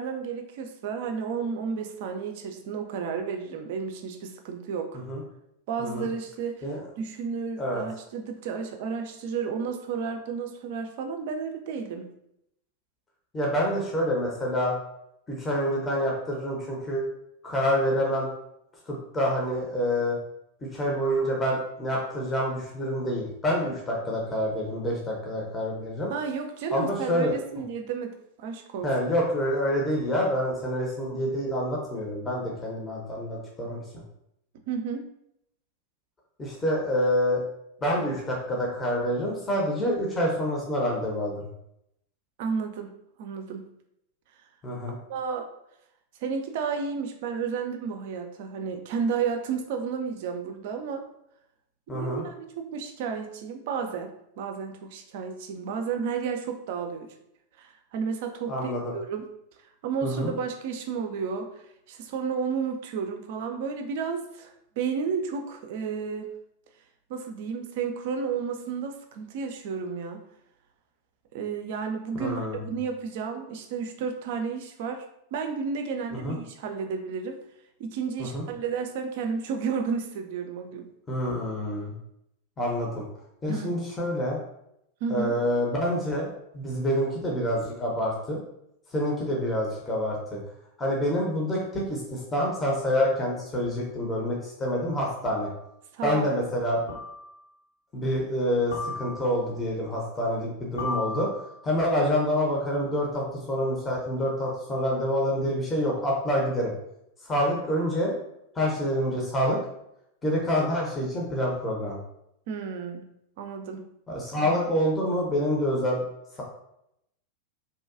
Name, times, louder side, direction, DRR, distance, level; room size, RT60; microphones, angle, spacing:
voice 1, 0.0-5.0 5.7-6.7 7.0-12.1 26.1-28.9 34.7-35.0 42.4-43.7 45.1-45.5 46.2-51.0 51.9-57.1 57.6-59.3 59.8-61.5 61.9-66.3 67.1-70.2 71.3-75.0 75.3-77.4 77.8-80.9 83.5-83.7 85.0-85.3 95.9-96.3 112.5-113.0 113.4-113.8 114.4-114.6, right 6 dB, 50° right, 5 dB, 0.3 m, -32 dB
voice 2, 13.3-14.7 15.3-17.0 17.4-18.3 18.9-20.2 20.7-26.1 26.7-27.3 28.8-33.8 36.4-37.4 37.8-41.4 44.6-45.0 51.9-52.2 58.5-58.9 60.0-60.3 72.2-72.6 76.2-76.3 78.2-78.4 81.1-81.9 82.6-83.0 83.4-84.4 85.1-86.3 86.5-88.4 88.9-90.4 90.8-95.5 96.0-96.8 97.9-101.3 101.6-106.7 107.2-108.1 108.6-109.6 110.2-112.0 114.1-116.0 116.4-116.5, equal, 15° left, -3 dB, 0.6 m, -27 dB
sound 1, 93.6-93.7 95.2-95.6 96.9-97.4 98.7-99.5 100.8-101.7, left 3 dB, 70° left, 0.8 m, -36 dB
2.6 x 2.2 x 2.4 m, 0.79 s
figure-of-eight pair, 90°, 0 cm